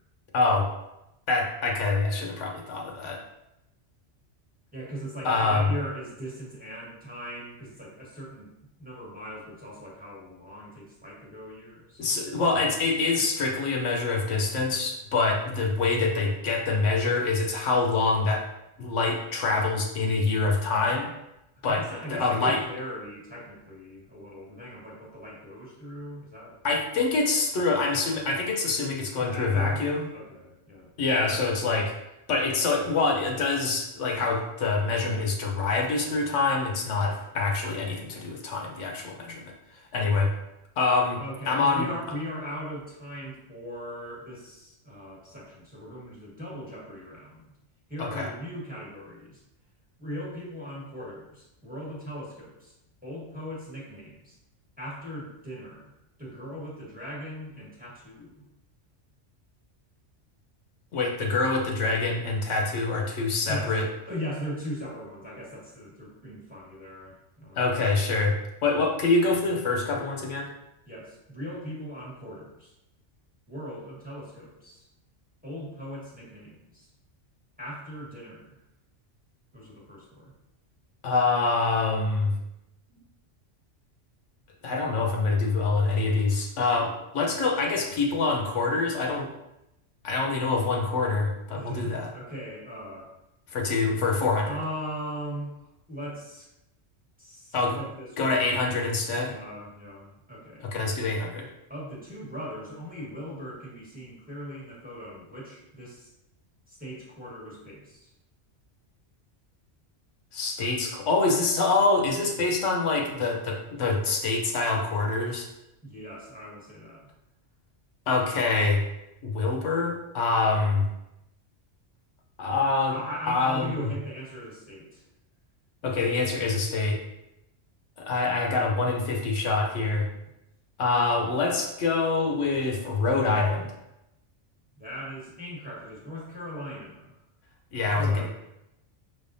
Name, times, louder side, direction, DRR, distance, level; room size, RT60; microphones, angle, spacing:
voice 1, 0.3-0.7 1.3-3.2 5.2-5.7 12.0-18.4 18.8-21.1 21.6-21.8 22.1-22.6 26.6-30.1 31.0-31.9 32.3-39.5 39.9-40.3 40.8-41.2 41.5-41.9 48.0-48.3 60.9-63.9 67.6-68.4 68.6-70.5 81.0-82.4 84.6-89.3 90.0-92.1 93.5-94.5 97.5-97.8 98.2-99.3 100.6-101.5 110.3-115.5 118.1-118.8 119.2-120.9 122.4-122.9 123.3-123.9 125.8-127.0 128.0-130.1 130.8-133.7 137.7-138.3, left 3 dB, 80° left, 1 dB, 1.0 m, -25 dB
voice 2, 4.7-8.5 8.8-12.4 21.7-26.6 29.2-30.9 41.2-47.6 47.9-49.4 50.0-52.7 53.0-54.4 54.8-55.9 56.2-58.4 63.5-63.8 64.0-67.6 70.9-72.7 73.5-74.9 75.4-76.9 77.6-78.6 79.5-80.3 82.9-83.1 91.5-93.1 94.5-96.5 97.2-98.6 99.1-100.7 101.7-106.1 106.7-108.1 115.8-117.1 122.9-125.0 134.8-137.2 137.8-138.3, equal, 10° right, -5 dB, 1.2 m, -39 dB
5.8 x 3.4 x 2.6 m, 0.89 s
omnidirectional pair, 1.2 m